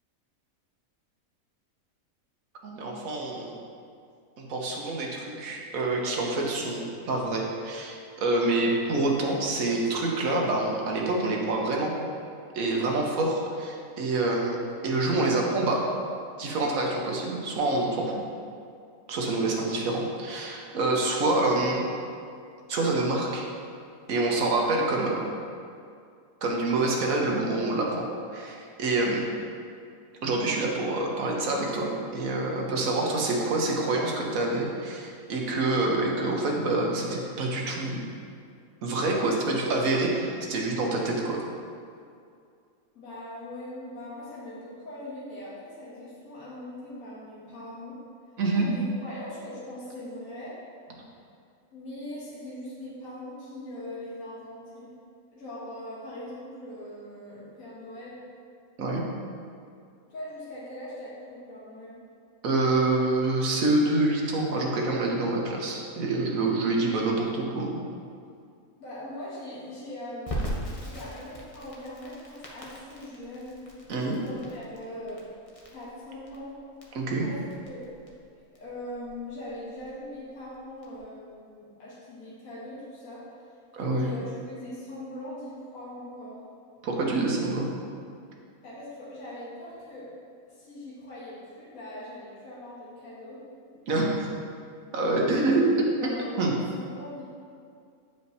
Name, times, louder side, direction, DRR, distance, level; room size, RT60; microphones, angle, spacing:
voice 1, 2.6-3.5 4.4-11.9 12.5-15.8 16.4-18.2 19.1-21.8 22.7-23.4 24.1-25.2 26.4-28.1 28.3-29.2 30.2-38.0 38.8-41.4 48.4-48.7 58.8-59.0 62.4-67.8 73.9-74.2 76.9-77.3 83.7-84.1 86.8-87.7 93.9-94.3 94.9-95.7 96.4-96.5, right 2 dB, 70° right, -1 dB, 1.4 m, -26 dB
voice 2, 42.9-48.0 48.5-50.6 51.7-54.9 55.3-58.2 60.1-62.0 68.8-73.6 74.2-75.3 75.7-76.5 77.2-77.9 78.3-83.2 83.9-86.4 88.6-90.1 90.5-93.4 95.8-97.2, left 1 dB, 70° left, -8 dB, 1.7 m, -41 dB
Crackle, 70.3-81.0, equal, 30° left, 0.8 m, -40 dB
9.0 x 5.0 x 2.7 m, 2.3 s
omnidirectional pair, 1.5 m